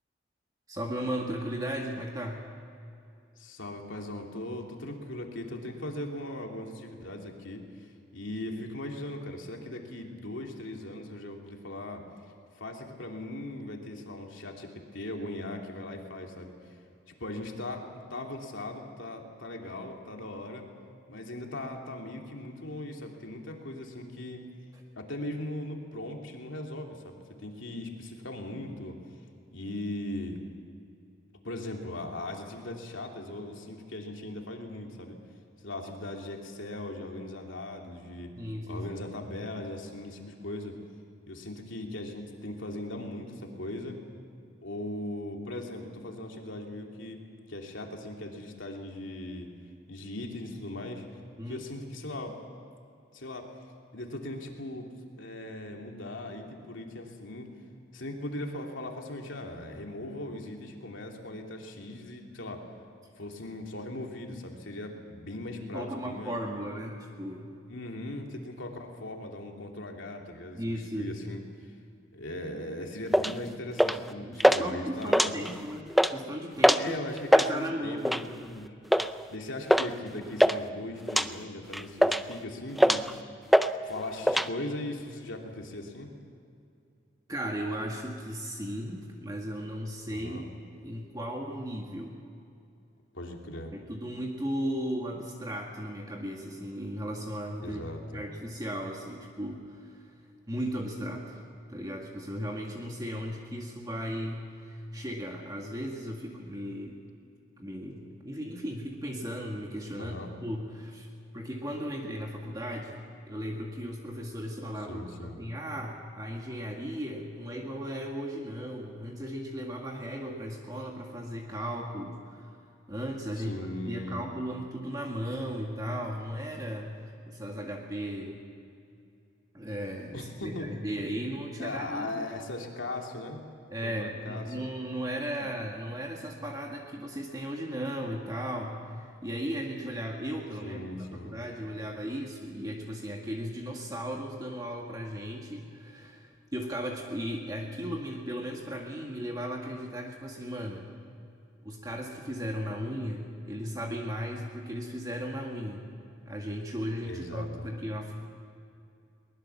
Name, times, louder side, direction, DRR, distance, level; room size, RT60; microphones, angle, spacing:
voice 1, 0.7-2.4 38.4-38.9 51.4-51.6 65.6-67.5 70.5-71.1 74.2-77.0 77.3-78.3 87.3-90.5 90.8-92.3 93.7-100.1 100.5-101.4 101.7-107.0 107.6-111.1 111.3-122.5 122.9-128.5 129.5-132.2 133.7-150.9 151.6-155.9 156.3-158.1, equal, 20° right, 0 dB, 1.9 m, -36 dB
voice 2, 3.4-12.1 12.5-16.5 17.2-20.7 21.1-24.5 25.0-29.0 29.5-30.4 31.4-35.2 35.6-38.3 38.7-40.8 41.3-44.0 44.6-47.2 47.5-49.5 49.9-51.1 51.5-52.4 53.1-53.5 53.9-54.9 55.2-57.5 57.9-62.6 63.2-66.7 67.7-71.4 72.1-75.5 76.8-78.7 79.3-83.0 83.8-86.1 90.0-90.5 93.1-93.7 97.6-98.2 109.9-110.3 114.8-115.4 123.4-124.2 130.1-130.7 131.6-133.4 133.8-134.4 140.6-141.4 157.1-157.7, left 1 dB, 90° left, 1 dB, 3.0 m, -39 dB
sound 1, 73.1-73.3 73.8-74.1 74.4-74.6 75.0-75.6 75.9-76.1 76.6-76.9 77.2-77.5 78.0-78.3 78.9-79.1 79.7-79.9 80.1-80.6 81.1-81.3 81.7-82.3 82.8-83.1 83.5-83.7 84.0-84.5, equal, ahead, 0.5 m, -22 dB
22.5 x 20.5 x 7.2 m, 2.5 s
head